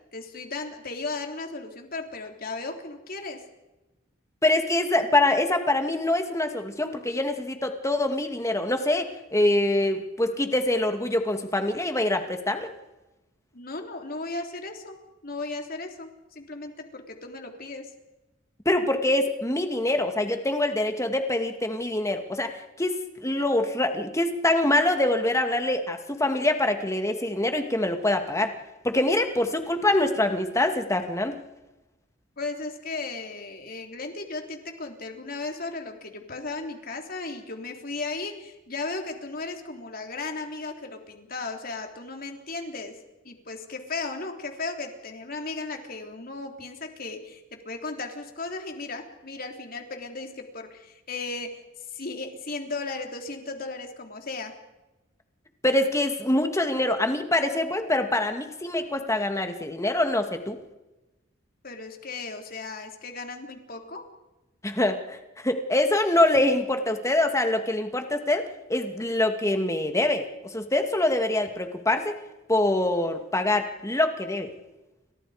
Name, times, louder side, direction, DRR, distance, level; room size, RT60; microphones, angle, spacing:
voice 1, 0.1-3.4 13.5-15.0 15.2-17.9 32.4-43.0 43.2-51.6 51.9-54.6 61.6-64.1, left 3 dB, 50° left, 4 dB, 3.6 m, -36 dB
voice 2, 4.4-12.7 18.7-28.5 28.8-31.4 55.6-60.6 64.6-72.1 72.5-74.5, left 1 dB, 15° left, 6 dB, 2.4 m, -25 dB
30.0 x 27.0 x 5.1 m, 1.0 s
head